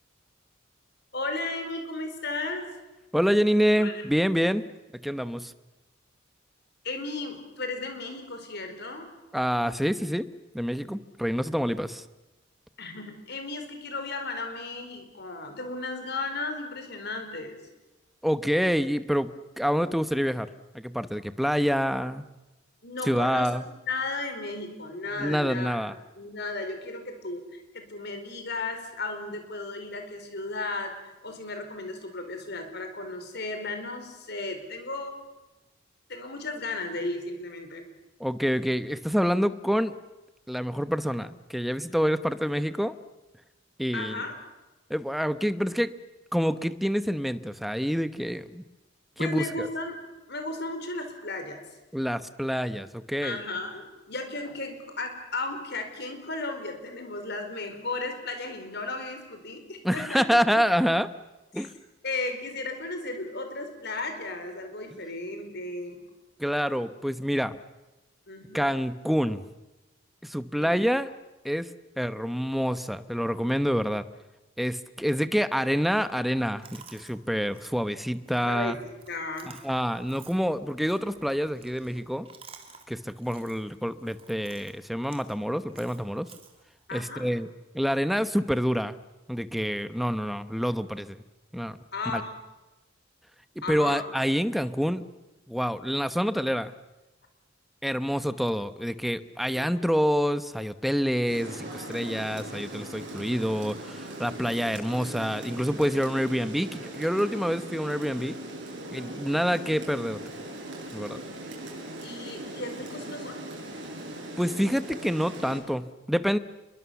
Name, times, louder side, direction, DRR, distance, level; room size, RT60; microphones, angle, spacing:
voice 1, 1.1-2.7 3.8-3.9 6.8-9.1 12.8-17.6 22.8-23.5 23.9-25.8 26.2-35.2 36.1-37.9 43.9-44.4 49.2-50.0 50.3-51.6 53.2-60.3 61.5-61.6 62.0-66.0 68.3-68.7 70.6-70.8 78.4-79.5 86.9-87.3 91.9-92.4 93.6-94.1 98.1-98.3 99.4-99.7 112.0-113.4, left 3 dB, 60° left, 6 dB, 4.8 m, -35 dB
voice 2, 3.1-4.6 5.0-5.5 9.3-10.2 10.5-12.0 18.2-19.3 19.6-20.5 20.7-22.3 23.1-23.6 25.2-25.9 38.2-39.9 40.5-42.9 43.8-44.2 44.9-45.9 46.3-48.6 49.2-49.7 51.9-53.4 59.8-61.1 61.5-61.7 66.4-67.5 68.5-69.4 70.2-71.1 71.4-71.7 72.0-74.1 74.6-78.8 79.6-82.3 82.9-86.3 86.9-87.5 87.7-89.0 89.3-91.2 91.5-91.8 92.1-92.2 93.7-95.0 95.5-96.7 97.8-108.4 108.9-110.2 110.9-111.2 114.4-116.4, equal, ahead, 12 dB, 1.0 m, -27 dB
Chewing mastication, 76.6-87.1, right 5 dB, 30° right, 3.3 m, -53 dB
Rain, 101.3-115.6, right 1 dB, 65° right, 8.0 m, -39 dB
28.5 x 22.5 x 7.1 m, 1.1 s
head